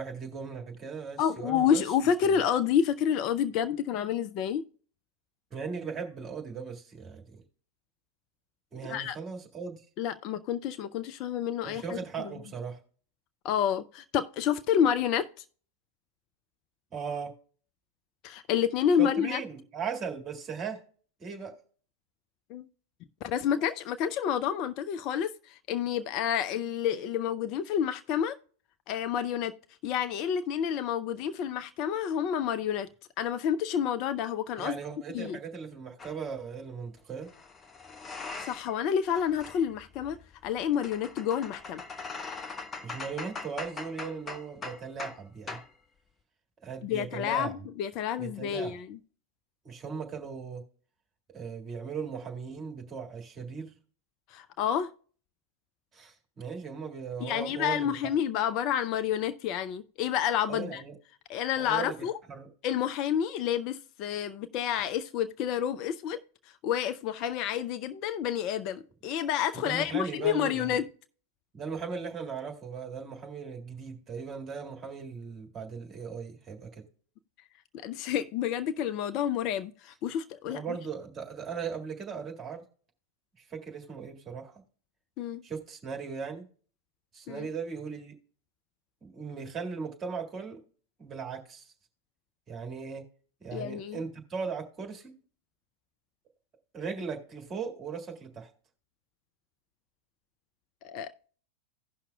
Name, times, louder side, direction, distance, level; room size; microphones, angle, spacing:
voice 1, 0.0-1.8 5.5-7.4 8.7-9.8 11.7-12.8 16.9-17.3 19.0-20.8 21.2-21.6 34.6-37.3 42.8-45.6 46.6-47.5 48.2-48.8 49.6-50.6 51.3-53.7 55.9-57.9 60.5-61.0 61.6-62.5 69.5-70.8 71.5-76.8 80.5-82.6 83.4-84.5 85.4-86.5 87.1-88.1 89.0-90.6 91.0-91.7 92.5-93.0 93.4-95.1 96.7-98.5, right 6 dB, 20° right, 1.8 m, -38 dB
voice 2, 1.2-4.6 8.9-9.2 10.0-12.3 13.4-15.4 18.2-19.4 22.5-22.7 23.2-28.4 28.9-29.5 29.8-32.9 33.2-34.8 35.1-35.4 38.4-41.8 46.8-49.0 54.3-54.9 57.2-60.8 61.3-62.1 62.6-66.2 66.6-70.9 77.7-80.6 85.2-85.4 87.3-87.5 93.5-94.0 100.8-101.1, left 9 dB, 40° left, 0.4 m, -29 dB
sound 1, 36.0-36.2 37.2-38.8 39.1-45.2 45.5-45.7, left 4 dB, 20° left, 0.8 m, -41 dB
16.5 x 5.8 x 2.2 m
figure-of-eight pair, 90°, 0 cm